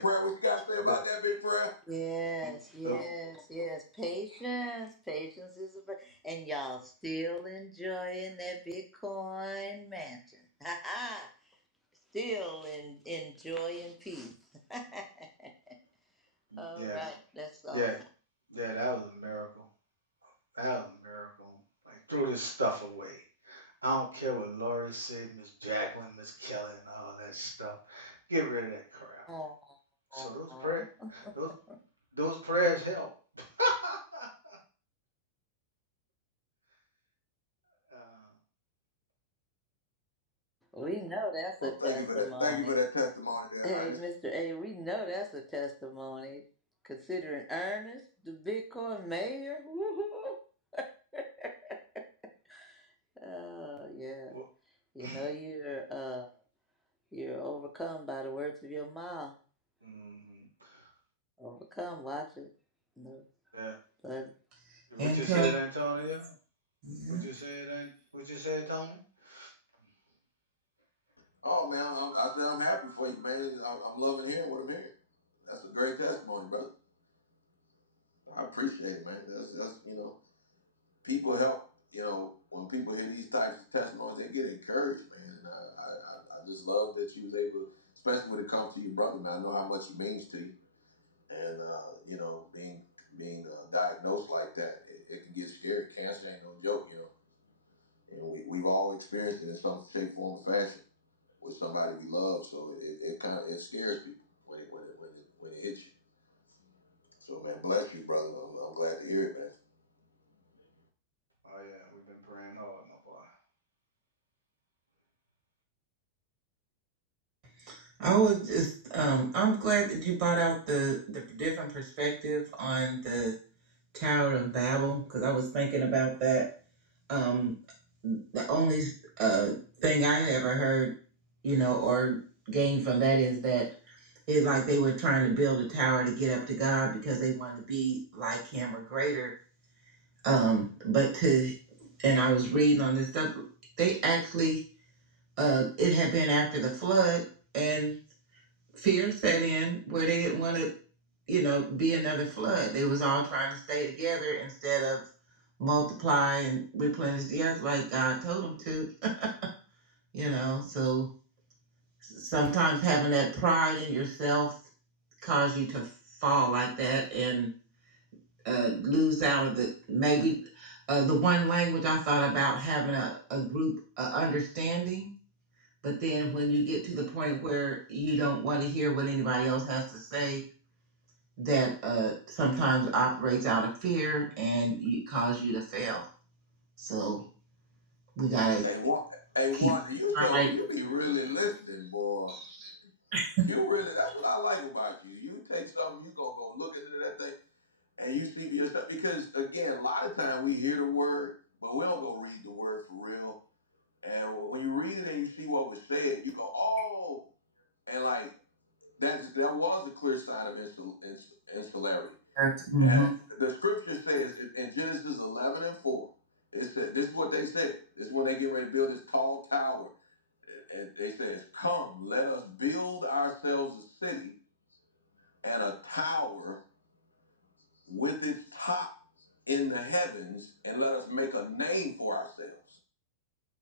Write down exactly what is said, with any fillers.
Prayer, what you got to say about that, big prayer? Yes, yes, yes. Patience. Patience is a virtue. And y'all still enjoying that Bitcoin mansion. Ha ha. Still in, enjoying peace. All yeah. right. That's all. Yeah. yeah, that was a miracle. That was a miracle. Like, throw this stuff away. I don't care what Lori said, Miss Jacqueline, Miss Kelly, and all that stuff. Get rid of that crap. Oh. So those prayers, those, those prayers help. uh, we know that's a thank testimony. You that, thank you for that testimony. There, hey, Mister A, we know that's a testimony. Considering Ernest, the Bitcoin mayor. Oh, yeah. Well, you know you're uh, you're overcome by the words of your mouth. Mm-hmm. Overcome, watch it. No. Yeah. But, what you said, Antonio? What you said, What you said, Tony? Oh man, I'm, I said I'm happy for you, man. I'm, I'm loving hearing what I'm hearing. That's a great testimony, brother. I appreciate it, man. That's that's you know, people help. You know, when people hear these types of testimonies, they get encouraged, man. And uh, I, I I just love that you was able to. Especially when it comes to your brother, man. I know how much he means to you. And, uh, you know, being being uh, diagnosed like that, it, it can get scary. Cancer ain't no joke, you know. And we, we've all experienced it in some shape, form, or fashion with somebody we love. So it, it, it kind of it scares people when it, when, it, when, it, when it hits you. So, man, bless you, brother. I'm, I'm glad to hear it, man. Oh, yeah. We've been praying hard, my boy. I was just, um, I'm glad that you brought out the, the different perspective on the Tower of Babel, because I was thinking about that. Um, the only uh, thing I ever heard, you know, or gained from that is that it's like they were trying to build a tower to get up to God because they wanted to be like Him or greater. Um, but to, and I was reading on this stuff, they actually, uh, it had been after the flood, and fear set in where they didn't want to, you know, be another flood. They was all trying to stay together instead of multiply and replenish the earth like God told them to. You know, so sometimes having that pride in yourself cause you to fall like that and uh, lose out of the, maybe uh, the one language I thought about having a, a group uh, understanding. But then when you get to the point where you don't want to hear what anybody else has to say, that uh, sometimes operates out of fear and it cause you to fail. So we gotta. Hey, one, hey, one, you, know, you be really listening, boy. You really, that's what I like about you. You take something, you gonna go look into that thing, and you speak to yourself. Because again, a lot of times we hear the word, but we don't go read the word for real. And when you read it and you see what was said, you go, oh, and like that. That was a clear sign of insul- ins- insularity. Mm-hmm. And the scripture says in Genesis eleven and four, it said, this is what they said. This is when they get ready to build this tall tower. And they says, come, let us build ourselves a city and a tower with its top in the heavens, and let us make a name for ourselves.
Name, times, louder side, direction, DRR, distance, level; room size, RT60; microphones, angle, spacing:
voice 1, 0.0-1.8 41.6-44.0 71.4-74.9 75.5-76.7 78.3-80.1 81.0-81.6 81.9-87.6 88.0-90.5 91.3-92.8 93.1-97.1 98.1-100.8 101.4-104.1 104.5-105.9 107.2-109.5 188.3-192.4 193.5-197.3 198.0-201.3 201.6-203.4 204.0-207.2 207.9-208.3 209.0-212.1 212.8-213.1 213.4-216.1 216.5-219.9 220.5-224.3 225.4-226.6 227.9-228.9 229.5-232.6, left 2 dB, 80° left, 5 dB, 0.5 m, -33 dB
voice 2, 1.9-11.3 12.1-14.3 14.7-15.8 16.6-17.9 29.3-29.8 30.1-31.3 31.7-31.8 40.7-42.7 43.6-46.4 46.8-50.4 50.7-52.1 52.5-52.9 53.2-54.4 54.9-56.3 57.1-59.3 61.4-62.5 63.0-63.2 64.0-64.3, right 1 dB, ahead, 1 dB, 0.6 m, -39 dB
voice 3, 16.5-17.0 17.7-18.0 18.5-19.6 20.5-21.6 21.8-29.3 30.1-31.5 32.1-33.1 33.3-34.6 37.9-38.3 54.3-54.4 55.0-55.2 59.8-60.7 63.5-63.8 64.9-66.3 67.1-69.0 69.2-69.5 72.1-72.6 111.4-113.3, equal, 80° right, 0 dB, 0.8 m, -35 dB
voice 4, 65.0-65.5 66.8-67.2 117.7-123.3 123.9-126.5 127.1-127.5 128.0-130.9 131.4-132.2 132.5-133.7 134.3-139.3 140.2-141.5 142.0-143.4 143.8-144.6 145.4-147.2 147.5-147.9 148.7-150.7 151.3-155.0 155.6-159.3 160.1-161.1 162.0-164.5 165.2-165.9 166.2-167.5 168.4-175.1 175.8-180.4 181.4-186.0 186.8-187.2 188.2-188.6 189.5-189.7 190.1-190.5 192.3-192.7 193.1-193.4 212.4-213.1, right 3 dB, 40° right, -3 dB, 1.8 m, -28 dB
2.7 x 2.7 x 3.3 m, 0.38 s
figure-of-eight pair, 90°, 0 cm